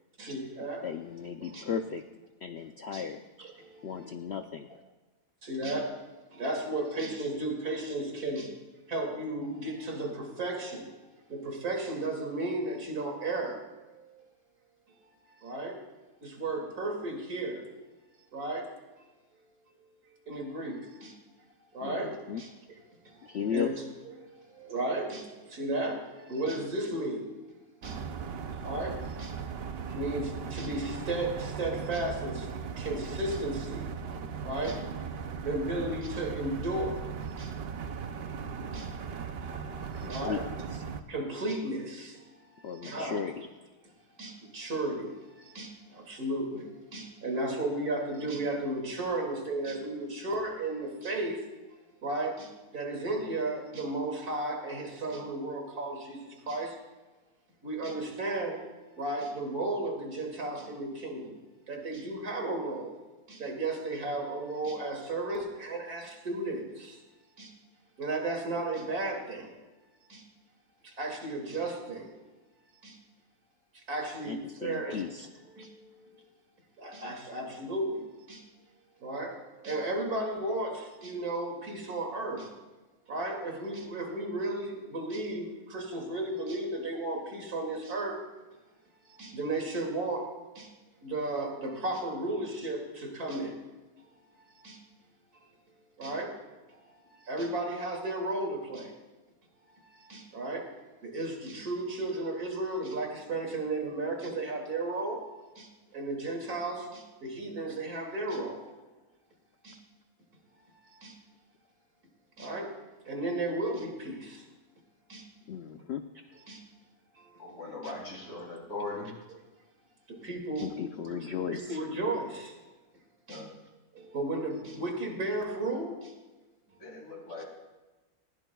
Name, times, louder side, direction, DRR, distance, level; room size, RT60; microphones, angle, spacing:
voice 1, 0.2-0.8 1.4-1.6 2.9-3.0 3.4-4.1 5.4-5.9 6.3-8.5 8.9-10.9 11.3-13.6 15.4-15.8 16.2-17.6 18.3-18.7 20.3-21.1 21.7-22.5 23.2-23.8 24.2-24.3 24.6-25.2 25.5-27.3 27.8-28.0 28.6-29.3 29.9-32.5 32.8-33.9 34.4-34.8 35.4-37.1 37.4-37.5 38.7-38.9 40.0-40.5 41.1-42.1 42.5-43.2 44.2-45.1 45.5-51.4 52.0-56.7 57.6-58.7 59.0-61.4 61.7-63.0 63.3-67.0 67.4-67.5 68.0-69.5 70.1-70.2 71.0-72.1 72.8-72.9 73.9-75.0 75.6-75.9 76.8-78.4 79.0-82.5 83.1-88.2 89.1-90.7 91.0-93.5 94.6-94.8 96.0-96.3 97.2-98.9 99.9-100.7 101.0-105.2 105.6-105.7 105.9-108.6 109.6-109.8 110.9-111.1 112.4-112.7 113.1-114.4 115.1-115.2 116.5-116.6 117.8-117.9 120.1-120.7 121.0-121.1 121.5-122.5 123.3-123.4 124.0-126.1, right 2 dB, 80° right, 1 dB, 3.0 m, -34 dB
voice 2, 0.8-2.0 2.4-3.2 3.8-4.7 21.8-22.4 23.2-23.7 40.0-40.8 42.6-43.5 74.2-75.3 115.5-116.0 120.6-121.8, left 7 dB, 60° left, 6 dB, 0.7 m, -36 dB
sound 1, 27.8-41.0, right 6 dB, 55° right, 0.7 m, -38 dB
voice 3, 117.4-119.1 123.3-123.5 126.8-127.4, left 2 dB, 75° left, -1 dB, 3.8 m, -39 dB
19.5 x 16.0 x 2.3 m, 1.2 s
omnidirectional pair, 1.6 m